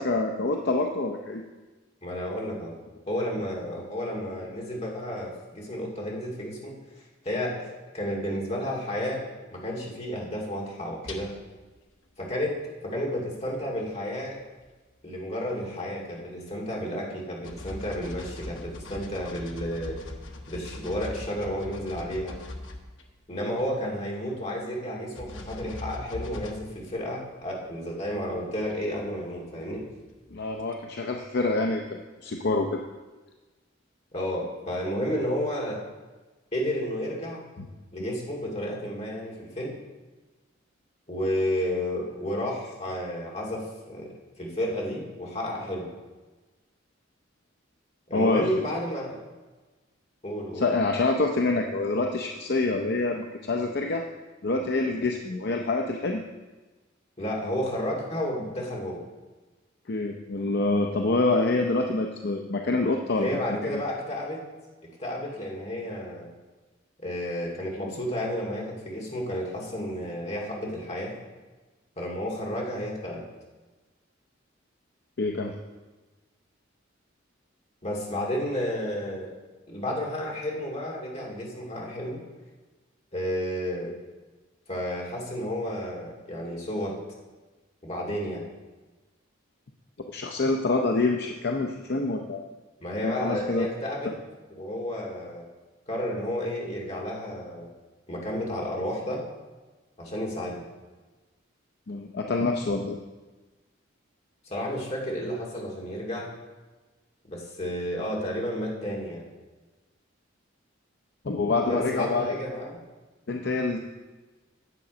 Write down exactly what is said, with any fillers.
كوتا برضه ولا كايه؟ ما انا اقول لك أهو. هو لما هو لما نزل بقى في جسم القطه، هي نزلت في جسمه. هي كانت بالنسبه لها الحياه ما كانش فيه اهداف واضحه او كده. فكانت فكانت بتستمتع بالحياه لمجرد الحياه، كانت بتستمتع بالاكل، كانت بتستمتع بالمشي، كانت بتستمتع بال بالش- بورق الشجره وهو بينزل عليها. انما هو كان هيموت وعايز يرجع جسمه عشان خاطر يحقق حلمه ويمسك في الفرقه. أه، زي ما قلت لك ايه قبل ما يموت، فاهمني؟ لا هو كان شغال في فرقه يعني موسيقار وكده. اه، فالمهم ان هو قدر انه يرجع لجسمه بطريقه ما يعني في الفيلم. و... وراح آه، عزف في الفرقه دي وحقق حلمه. هو المهم بعد ما قول س- قول. يعني عشان انا تهت منك، هو دلوقتي الشخصيه اللي هي ما كانتش عايزه ترجع دلوقتي هي اللي في جسمه وهي اللي حققت الحلم. لا، هو خرجها ودخل هو. اوكي ال- طب هو هي دلوقتي بقت في مكان القطه ولا هي بعد كده مكان بقى اكتئبت اكتئبت لان هي آه، كانت مبسوطه يعني لما هي كانت في جسمه، كانت حاسه ان هي حبت الحياه. فلما هو خرجها هي اكتئبت. ايه كان؟ بس بعدين آه، بعد ما حقق حلمه بقى رجع لجسمه حقق حلمه. آه، فحس ان هو يعني صوت. وبعدين يعني طب الشخصيه اللي طردها دي مش هتكمل في الفيلم ولا؟ ما هي هي خلاص بقى هي كده. اكتئبت، وهو قرر ان هو ايه يرجع لها المكان بتاع الارواح ده عشان يساعدها. قتل نفسه ولا إيه؟ بصراحة مش فاكر ايه اللي حصل عشان يرجع. بس اه آه، تقريبا مات تاني يعني. طب وبعد ما بس رجع بعد ما بقى رجع بقى البنت هي اللي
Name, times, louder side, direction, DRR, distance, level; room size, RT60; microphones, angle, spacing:
voice 1, 0.0-1.4 30.3-32.8 37.6-37.7 48.1-48.5 50.5-54.0 54.4-56.2 59.9-63.3 63.7-63.8 75.2-75.5 90.1-92.4 93.0-93.7 101.9-103.0 111.2-112.4 113.3-113.8, left 3 dB, 55° left, 3 dB, 0.6 m, -26 dB
voice 2, 2.0-2.7 3.1-6.7 7.2-7.7 7.9-9.2 9.5-11.3 12.2-12.5 12.8-14.4 15.0-20.0 20.5-22.4 23.3-29.8 34.1-35.8 36.5-37.4 37.9-39.7 41.1-45.9 48.1-49.2 50.2-50.7 57.2-59.0 63.1-64.4 65.0-66.3 67.0-71.1 72.0-73.2 77.8-79.3 79.7-82.2 83.1-83.9 84.7-87.0 87.8-88.4 92.8-94.1 94.5-95.5 95.9-97.7 98.1-99.2 100.0-100.7 104.4-106.3 107.2-109.3 111.7-112.8, equal, 30° left, -2 dB, 2.3 m, -31 dB
sound 1, 11.0-11.8 12.2-12.4 13.5-13.6 13.8-14.0 14.4-14.9 15.6-15.7 16.1-16.8 17.1-17.2 17.4-23.2 23.6-23.7 25.1-27.5 28.0-30.7, left 1 dB, 75° left, 1.1 m, -41 dB
9.8 x 7.4 x 5.1 m, 1.2 s
head